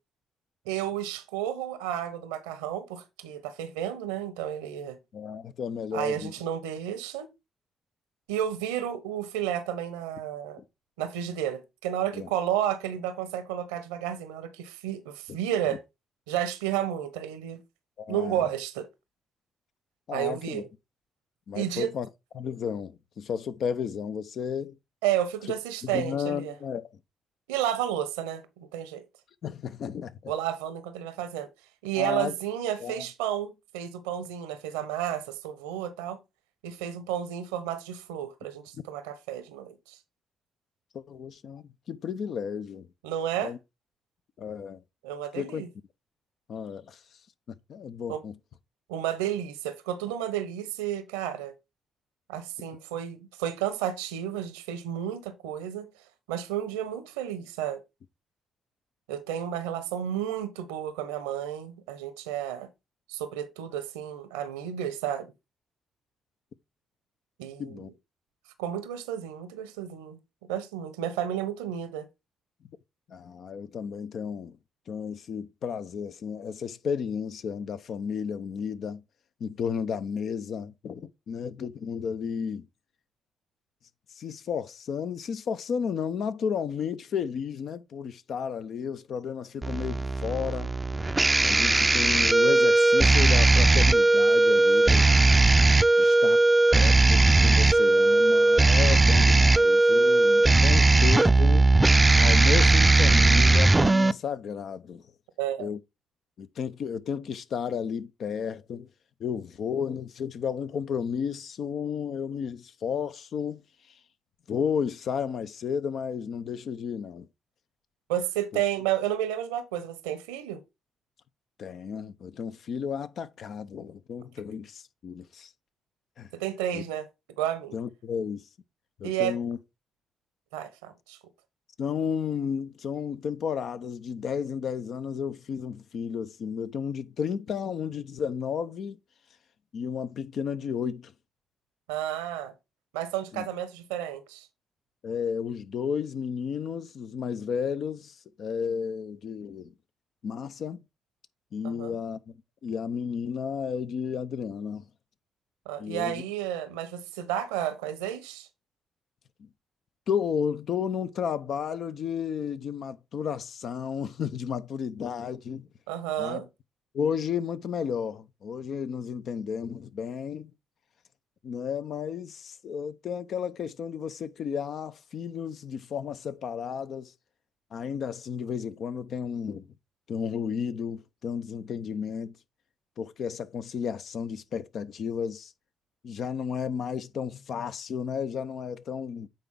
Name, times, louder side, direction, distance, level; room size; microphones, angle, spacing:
voice 1, 0.7-5.0 5.9-7.3 8.3-10.6 11.0-15.8 16.3-17.6 18.1-18.9 20.1-20.7 21.5-21.9 25.0-26.5 27.5-29.1 30.3-31.5 31.8-36.2 36.6-40.0 43.0-43.5 45.0-45.7 48.1-48.2 48.9-51.5 52.3-55.9 56.3-57.8 59.1-62.7 63.1-65.3 67.4-67.9 68.6-70.2 70.5-72.1 105.4-105.7 118.1-120.6 126.3-127.1 127.4-127.7 129.0-129.4 130.5-131.2 141.9-142.5 142.9-144.5 151.6-152.0 155.7-158.5 165.9-166.5, right 11 dB, 85° right, 0.9 m, -32 dB
voice 2, 5.1-6.3 10.6-10.7 12.1-12.3 18.0-18.4 20.1-20.6 21.5-22.1 22.3-24.7 25.8-26.9 29.4-30.3 32.0-32.3 32.8-33.0 40.9-42.9 43.4-43.6 44.4-44.8 45.4-45.6 46.5-47.0 47.7-48.3 67.6-67.9 73.1-74.6 74.9-79.0 79.4-82.7 84.1-90.7 91.4-96.4 96.7-101.7 102.2-105.0 105.6-105.8 106.4-108.9 109.2-113.6 114.5-117.3 121.6-125.5 126.2-126.3 126.7-126.8 127.7-128.5 129.0-129.6 131.8-139.0 139.7-141.1 143.3-143.4 145.0-149.7 150.2-150.8 151.5-152.3 152.6-154.8 155.8-156.2 159.4-159.5 160.1-165.7 166.2-166.4 166.9-170.5 171.4-177.1 177.7-179.7 180.1-182.3 183.0-185.5 186.0-189.3, left 7 dB, 65° left, 0.7 m, -33 dB
sound 1, 89.6-104.1, right 2 dB, 20° right, 0.5 m, -19 dB
8.9 x 4.3 x 3.6 m
hypercardioid pair, 40°, 0 cm